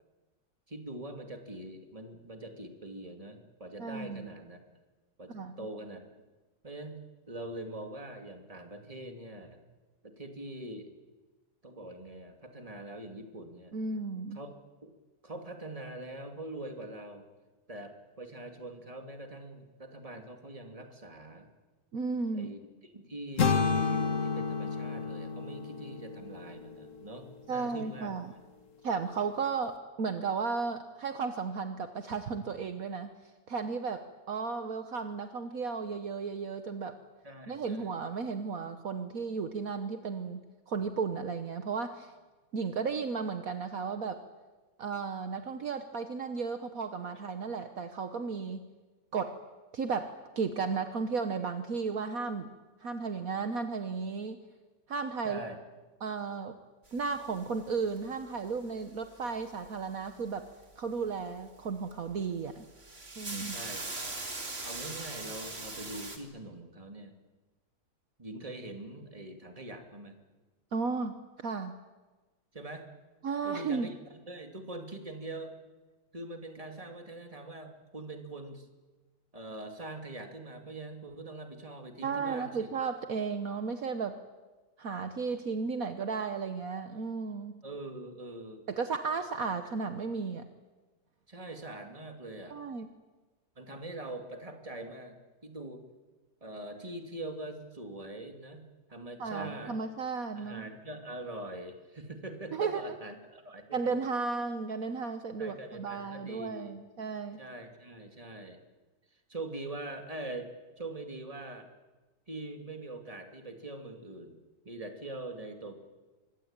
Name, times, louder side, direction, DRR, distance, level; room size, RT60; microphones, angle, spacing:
voice 1, 0.7-4.6 5.2-6.0 6.6-7.0 7.3-9.6 10.0-10.9 11.6-13.8 14.3-14.5 14.8-14.9 15.2-17.2 17.7-21.5 22.3-28.1 37.2-38.0 55.2-55.6 63.4-64.3 64.6-67.1 68.2-70.2 72.5-72.9 73.4-75.6 76.1-78.7 79.3-82.7 87.6-88.6 91.3-92.6 93.6-95.8 96.4-99.7 100.3-103.8 105.4-106.7 107.4-108.6 109.3-111.7 112.3-114.4 114.6-115.8, right 1 dB, 20° right, 5 dB, 2.6 m, -43 dB
voice 2, 3.8-4.3 5.3-5.5 13.7-14.4 21.9-22.5 27.5-28.3 28.8-33.1 33.5-37.0 37.5-42.1 42.5-44.2 44.8-48.6 49.1-49.4 49.7-52.5 52.8-54.4 54.9-55.4 56.0-56.5 56.9-60.4 60.8-62.6 63.2-63.6 70.7-71.7 73.2-73.9 82.0-84.2 84.8-87.6 88.7-90.4 92.5-92.9 99.2-100.6 102.5-102.8 103.7-107.4, right 5 dB, 60° right, 8 dB, 1.6 m, -34 dB
sound 1, 23.4-27.4, left 5 dB, 50° left, 1.9 m, -31 dB
sound 2, 56.9-58.0 59.3-59.7 61.9-62.1 62.5-66.2, right 2 dB, 35° right, 3.1 m, -40 dB
25.0 x 21.5 x 8.9 m, 1.3 s
omnidirectional pair, 1.7 m